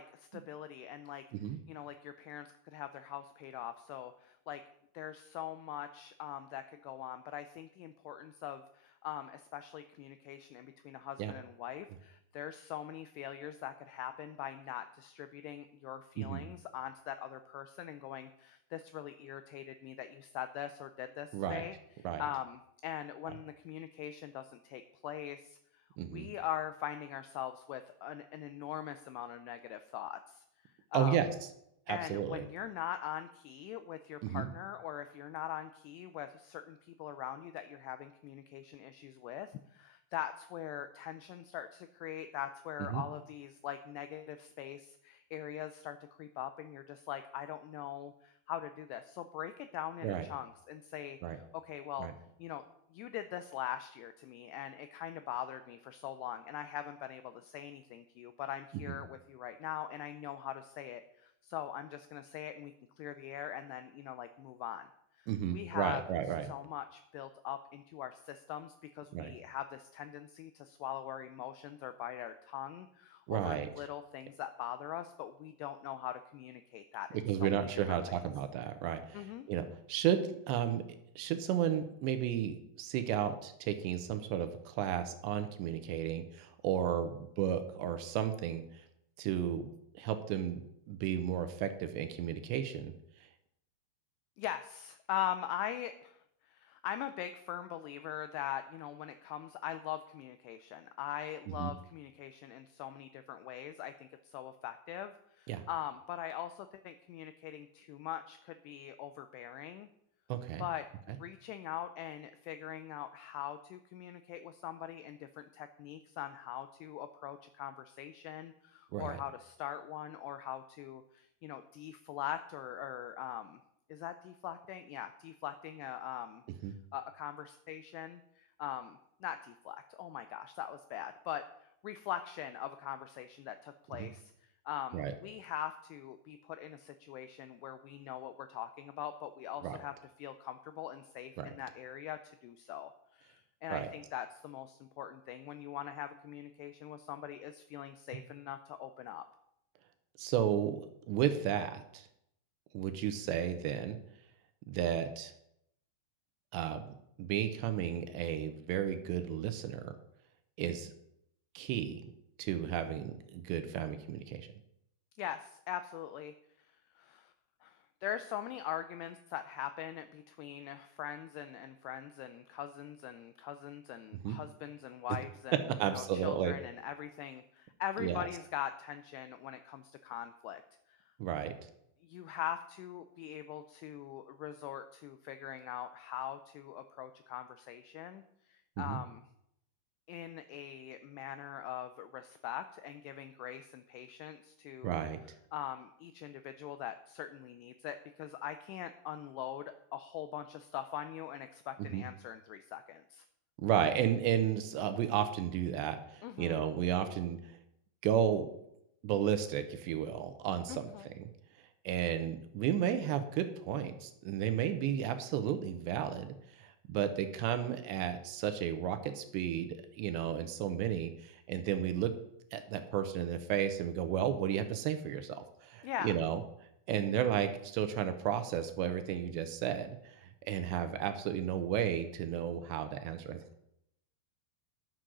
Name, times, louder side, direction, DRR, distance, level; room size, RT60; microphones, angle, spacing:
voice 1, 0.0-4.6 4.9-21.8 22.2-31.2 31.9-52.1 52.4-52.6 52.9-64.9 65.2-66.0 66.5-78.2 79.1-79.5 94.4-96.2 96.5-109.9 110.6-123.6 123.9-126.4 126.9-134.3 134.7-149.3 165.2-166.7 167.0-167.3 167.6-175.6 175.8-180.6 180.9-181.0 182.0-188.2 188.5-189.2 190.1-195.1 195.5-203.2 206.2-206.6 210.7-211.1 225.8-226.2, left 12 dB, 90° left, 10 dB, 2.4 m, -42 dB
voice 2, 21.3-21.6 22.0-22.2 26.0-26.3 30.9-31.3 31.9-32.4 34.2-34.5 42.9-43.0 50.0-50.3 51.2-51.4 52.0-52.1 58.9-59.0 65.3-66.5 69.1-69.3 73.3-73.7 77.3-80.2 80.5-80.8 81.2-88.8 89.2-89.6 89.9-90.6 90.9-92.9 101.6-101.7 105.5-105.6 110.3-110.7 118.9-119.2 126.6-126.7 134.0-134.1 134.9-135.1 139.6-139.8 141.4-141.5 143.7-143.9 150.2-152.1 152.7-154.0 154.7-155.3 156.5-156.8 157.2-160.0 160.6-160.9 161.6-162.1 162.4-164.5 174.2-174.4 175.8-176.5 178.0-178.2 181.2-181.5 188.8-189.0 194.8-195.2 201.8-202.0 203.6-207.4 208.0-208.5 209.0-211.1 211.9-222.1 222.5-226.4 226.9-233.4, right 10 dB, 80° right, 9 dB, 2.9 m, -33 dB
11.5 x 7.7 x 6.1 m, 0.77 s
omnidirectional pair, 5.3 m